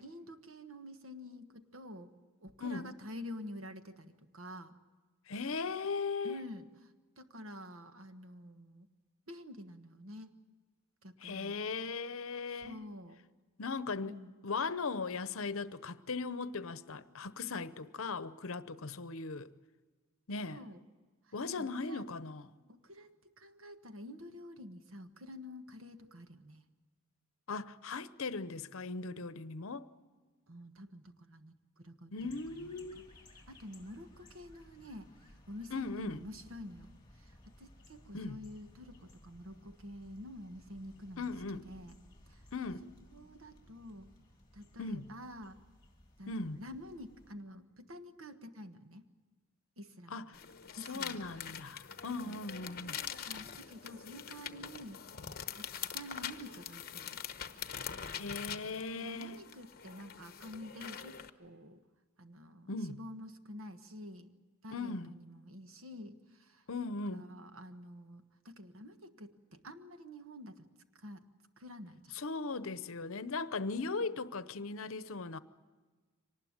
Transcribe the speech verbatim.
インド系のお店に行くと、オクラがうん。大量に売られてたりとか、へえ。うん。だから、あの、便利なのよね。逆に。へえ。そう。なんかね和の野菜だと勝手に思ってました。白菜とかオクラとかそういう。ねそう。え。和じゃオクラ、ないのかな？オクラって考えたらインド料理にさ、オクラのカレーとかあるよね。あ、入ってるんですかインド料理にも？うん、多分だからね、オクラが売っうーてるのかな。ん。あとね、モロッコ系のね、おう店もね、面んうん。白いのよ。私結構そううん。いうトルコとかモロッコ系のお店に行くのうが好きで、んうん。うそん。こだと、例えば、うん。なんだろう、ラうん。ム肉、あの、豚肉は売ってないのよね。イスラム、あ、そうムスリムだから。なんだ。うんうんうんうん。そう、だけど、その代わりに、たくさんラム肉が売ってる。で、ラムへえ。肉ってなんか赤身で結構、あの、脂肪うん。も少ないし、ダうイエットにん。もいいし、うんだかうん。ら、あの、だけどラム肉ってあんまり日本だとつか、作らないじゃん。そうですよね。なんか匂いとか気になりそうな。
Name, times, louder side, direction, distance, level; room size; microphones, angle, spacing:
voice 1, 0.0-2.1 2.4-4.8 6.2-8.9 9.3-10.4 11.0-11.6 12.5-13.2 14.0-14.4 20.5-20.8 21.2-22.1 22.7-26.6 30.5-33.1 33.3-42.0 42.3-42.5 42.8-44.1 44.5-45.6 46.2-49.1 49.8-50.4 50.8-51.5 52.2-52.4 53.1-55.0 55.5-57.2 58.9-61.8 62.2-64.3 64.6-66.7 67.0-70.7 70.9-71.3 71.6-72.1, left 1 dB, 65° right, 1.4 m, -49 dB
voice 2, 2.6-2.9 5.3-6.4 11.2-12.8 13.6-19.5 20.3-20.6 21.3-22.5 27.5-29.9 32.1-33.1 35.7-36.2 38.1-38.4 41.2-41.6 42.5-42.8 44.8-45.0 46.3-46.6 50.1-50.3 50.9-53.0 58.1-59.4 62.7-63.0 64.7-65.1 66.7-67.2 72.2-75.4, left 4 dB, 70° left, 0.8 m, -38 dB
sound 1, 32.2-47.4, left 1 dB, 20° left, 3.1 m, -60 dB
sound 2, 50.3-61.3, left 8 dB, 45° left, 1.0 m, -44 dB
24.5 x 19.5 x 8.8 m
head